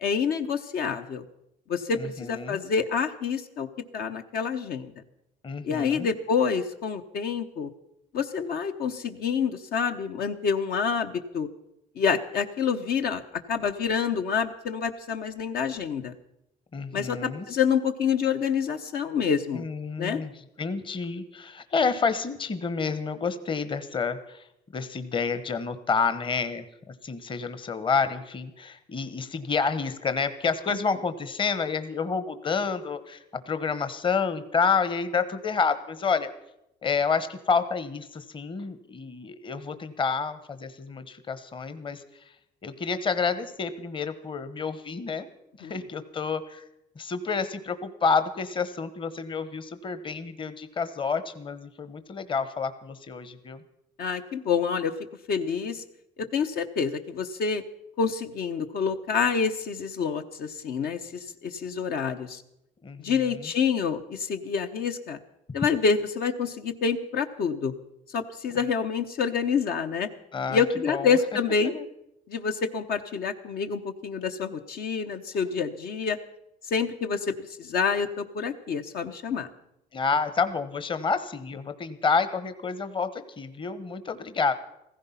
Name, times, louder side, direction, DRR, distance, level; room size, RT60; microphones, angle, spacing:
voice 1, 0.0-1.2 1.7-3.7 3.9-4.9 5.6-7.7 8.1-11.5 12.0-13.2 13.5-16.1 16.9-19.7 20.0-20.2 45.6-45.8 54.0-54.9 55.3-55.8 56.2-57.6 58.0-62.4 63.0-65.2 65.5-67.7 68.1-70.1 70.5-71.7 72.3-76.2 76.7-77.3 77.6-79.5, left 6 dB, 65° left, 6 dB, 1.0 m, -27 dB
voice 2, 2.0-2.6 5.4-6.1 16.7-17.5 19.5-20.3 20.6-24.4 24.7-36.3 36.8-42.0 42.6-45.3 45.6-46.6 47.0-53.6 62.8-63.5 70.3-71.2 71.6-71.8 79.9-84.5, left 5 dB, 30° left, 12 dB, 1.1 m, -29 dB
15.5 x 15.0 x 5.8 m, 0.83 s
cardioid pair, 110°, 17 cm